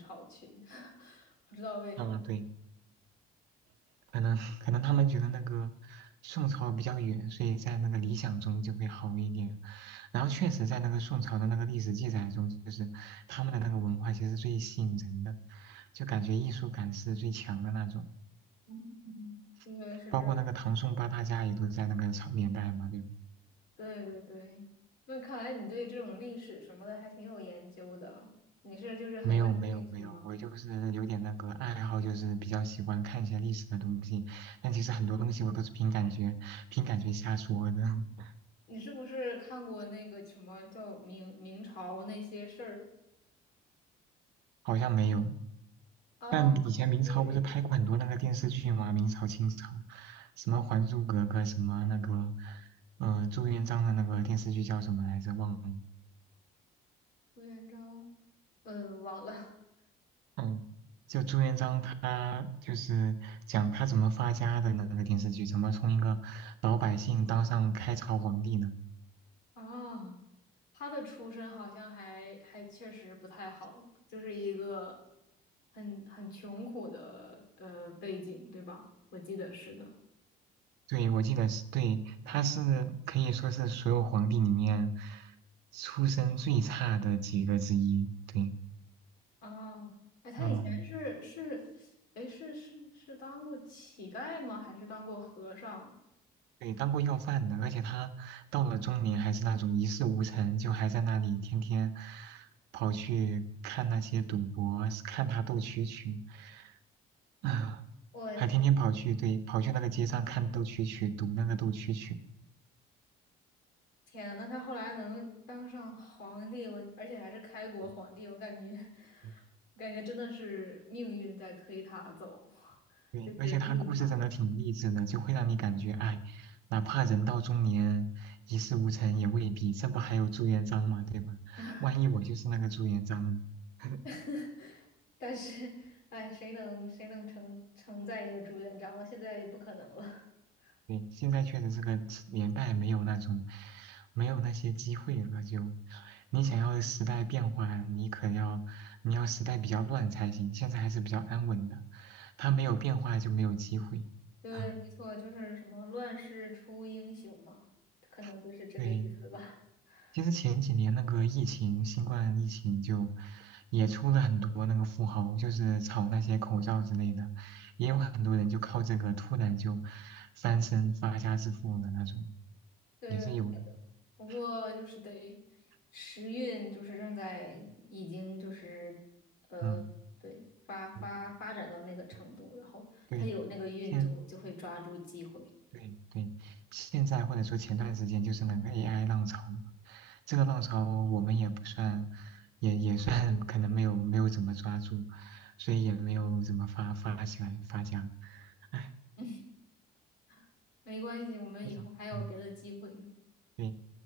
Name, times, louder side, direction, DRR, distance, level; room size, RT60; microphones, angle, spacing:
voice 1, 0.0-2.1 18.7-19.4 19.6-20.3 23.8-24.6 25.1-28.3 28.6-29.5 30.0-30.3 38.7-42.9 46.2-46.5 47.0-47.4 57.4-58.1 58.6-59.5 69.5-70.2 70.7-75.0 75.7-78.9 79.1-79.9 89.4-89.9 90.2-91.9 92.1-95.9 108.1-108.4 114.1-119.4 119.7-124.1 131.6-131.9 134.0-134.9 135.2-140.3 140.6-140.7 154.4-157.7 158.1-159.6 159.9-160.2 173.0-173.6 174.2-175.4 175.9-179.0 179.5-179.8 180.2-185.5 199.2-199.4 200.3-200.4 200.8-203.1, left 2 dB, 85° left, 1 dB, 2.9 m, -43 dB
voice 2, 2.0-2.5 4.1-18.1 20.1-23.1 29.2-38.3 44.6-45.4 46.3-52.7 53.0-55.8 60.4-60.6 61.1-68.7 80.9-85.3 85.7-88.5 90.4-90.8 96.6-102.5 102.7-106.7 107.4-107.8 108.4-112.2 123.1-133.4 133.8-134.0 140.9-154.1 154.5-154.7 158.2-158.3 158.8-159.1 160.1-172.3 173.1-173.6 179.6-179.8 183.1-183.3 183.9-184.1 185.7-189.6 189.9-198.9 202.1-202.2 203.6-203.7, right 8 dB, 90° right, 10 dB, 0.7 m, -32 dB
7.5 x 6.4 x 6.2 m, 0.84 s
cardioid pair, 110°, 17 cm